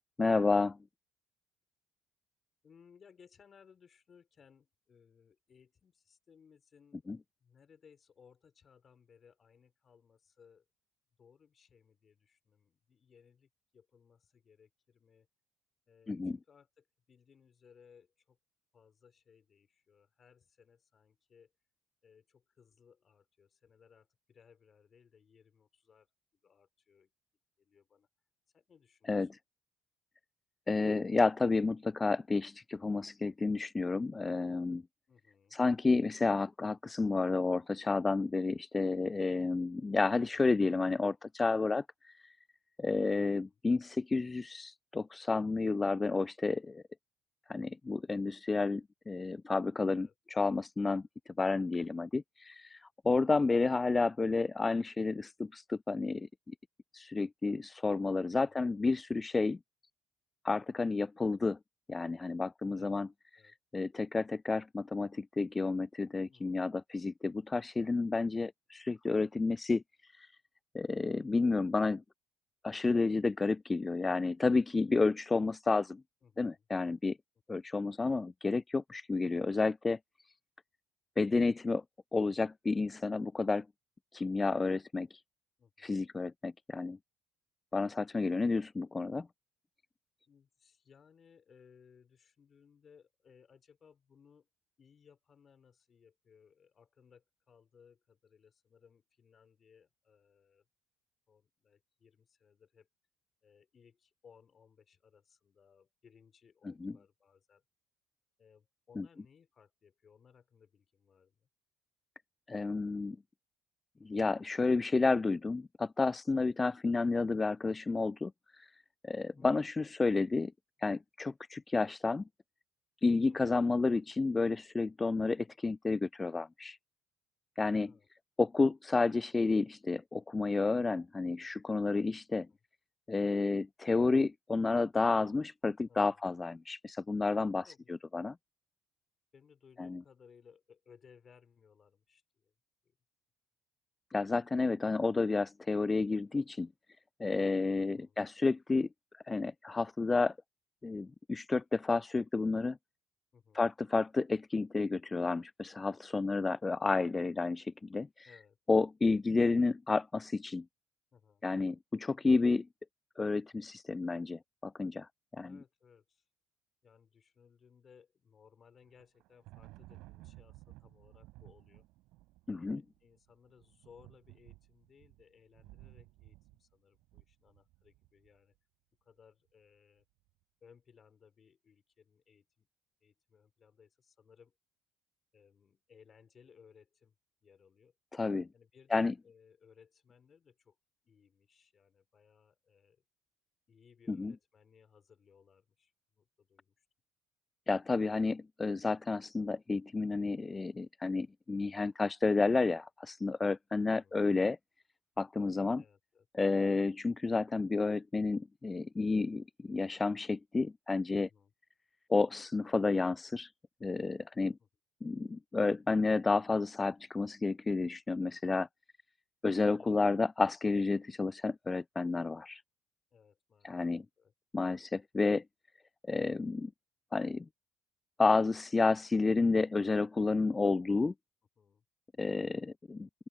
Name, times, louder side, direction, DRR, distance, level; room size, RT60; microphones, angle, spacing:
voice 1, 0.2-0.8 7.1-7.2 16.1-16.4 29.1-29.3 30.7-34.8 35.5-42.3 42.8-46.8 47.5-56.5 56.9-59.6 60.4-61.6 61.9-63.1 63.4-70.3 70.7-72.0 72.6-76.0 76.4-77.2 77.5-80.0 80.2-80.3 81.2-81.8 82.1-83.7 84.1-85.2 85.8-87.0 87.7-89.3 106.8-106.9 109.0-109.1 112.5-113.2 114.0-118.7 119.0-120.5 120.8-122.2 123.0-126.8 127.6-127.9 128.4-132.5 133.1-137.7 138.1-138.3 139.8-140.0 144.1-146.7 147.2-148.9 149.3-150.3 150.8-152.8 153.6-158.3 158.7-160.7 161.4-162.7 163.2-165.1 165.4-165.6 172.5-172.8 188.1-188.5 188.9-189.1 194.1-194.3 197.7-204.6 205.2-205.8 206.3-211.3 212.1-213.5 213.8-214.6 215.0-218.7 219.4-222.6 223.6-224.1 224.5-225.4 226.1-226.7 227.1-227.5 228.2-231.1 232.2-233.1, left 3 dB, 25° left, 0.3 m, -31 dB
voice 2, 2.6-7.1 7.4-10.7 11.2-15.3 15.9-18.4 18.7-21.5 22.0-26.1 26.4-27.1 27.6-28.1 28.5-29.4 35.1-35.6 43.3-43.6 49.9-50.1 58.3-58.7 62.7-63.0 63.3-63.6 66.3-66.7 71.5-71.8 76.2-76.7 85.6-86.0 90.3-94.5 94.8-100.7 101.3-102.9 103.4-107.6 108.4-111.5 119.4-119.7 123.3-123.6 127.8-128.1 131.2-131.5 135.9-136.2 137.6-137.9 139.3-142.5 142.8-143.0 144.7-144.8 147.4-148.2 153.3-153.7 158.2-158.6 161.1-161.4 165.4-166.3 166.8-171.9 172.5-178.6 179.0-180.0 180.6-182.7 183.0-184.5 185.3-187.2 187.4-187.9 188.5-190.8 191.0-193.0 193.7-196.9 203.8-204.2 205.7-206.3 211.2-211.5 214.6-214.7 219.7-220.0 223.1-223.8 224.2-224.3 231.6-231.9, left 7 dB, 40° left, 5.2 m, -63 dB
Thunder, 168.8-178.3, right 20 dB, 65° right, 5.4 m, -56 dB
open air
figure-of-eight pair, 50°, 0 cm